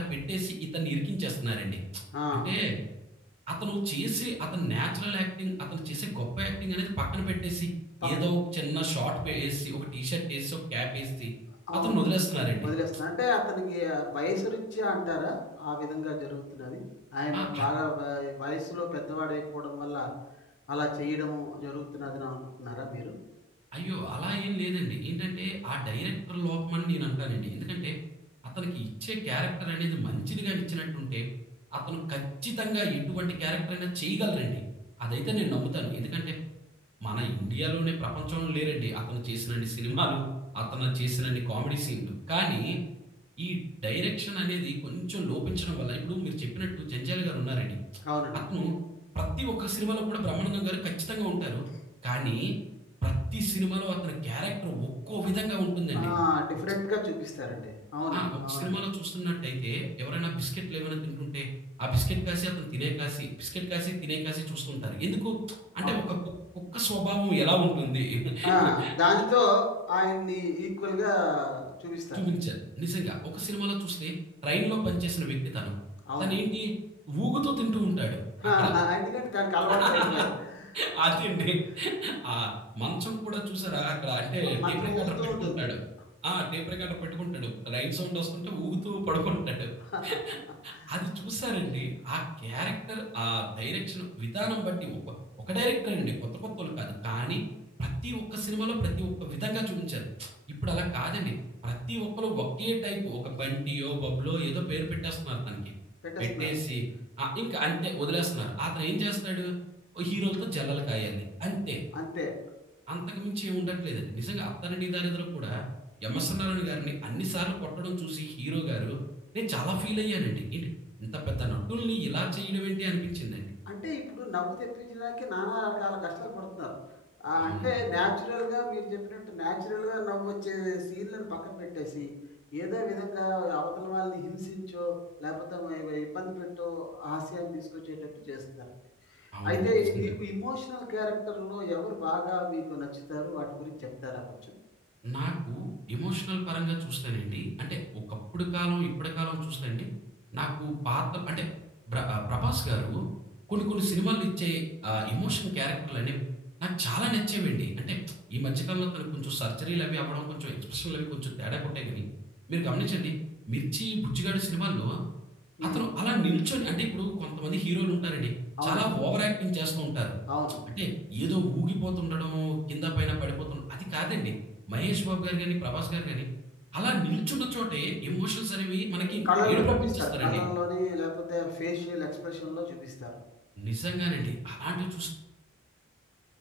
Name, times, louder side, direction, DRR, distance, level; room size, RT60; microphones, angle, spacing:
voice 1, 0.0-2.0 2.3-2.8 3.5-7.7 8.0-11.3 11.7-12.7 17.3-17.7 23.7-28.0 28.6-31.3 31.7-34.6 35.0-36.3 37.0-40.3 40.5-42.8 43.4-47.8 48.5-48.8 49.1-51.6 52.0-52.6 53.0-56.1 58.1-61.5 61.8-66.2 66.7-68.5 68.8-68.9 72.1-74.1 74.4-75.7 76.2-76.7 77.1-78.7 79.7-80.3 80.7-85.8 86.2-89.7 90.0-90.4 90.6-95.0 95.5-97.4 97.8-101.3 101.6-105.7 106.2-106.8 107.2-109.5 109.9-111.8 112.9-115.6 116.0-119.0 119.3-120.7 121.0-123.5 127.4-127.8 139.3-140.1 145.0-149.9 150.3-151.4 151.9-153.1 153.5-156.2 156.6-158.0 158.3-162.0 162.5-163.1 163.5-165.0 165.6-168.3 168.6-170.1 170.7-174.3 174.7-176.3 176.7-180.4 183.6-185.1, right 1 dB, 30° right, 1 dB, 0.5 m, -31 dB
voice 2, 2.1-2.5 8.0-8.1 11.7-11.9 12.6-16.8 17.1-20.1 20.7-23.1 48.0-48.4 55.9-58.8 65.8-65.9 68.4-72.2 76.1-76.4 78.4-80.3 84.4-85.6 89.9-90.2 90.7-90.9 106.0-106.5 111.9-112.3 123.7-126.7 127.2-132.1 132.5-134.9 135.2-138.0 138.3-138.6 139.2-144.2 165.6-165.8 168.6-168.8 170.3-170.6 178.0-178.2 179.1-179.6 180.2-183.1, left 2 dB, 60° left, 3 dB, 0.5 m, -31 dB
4.2 x 2.0 x 3.0 m, 0.99 s
head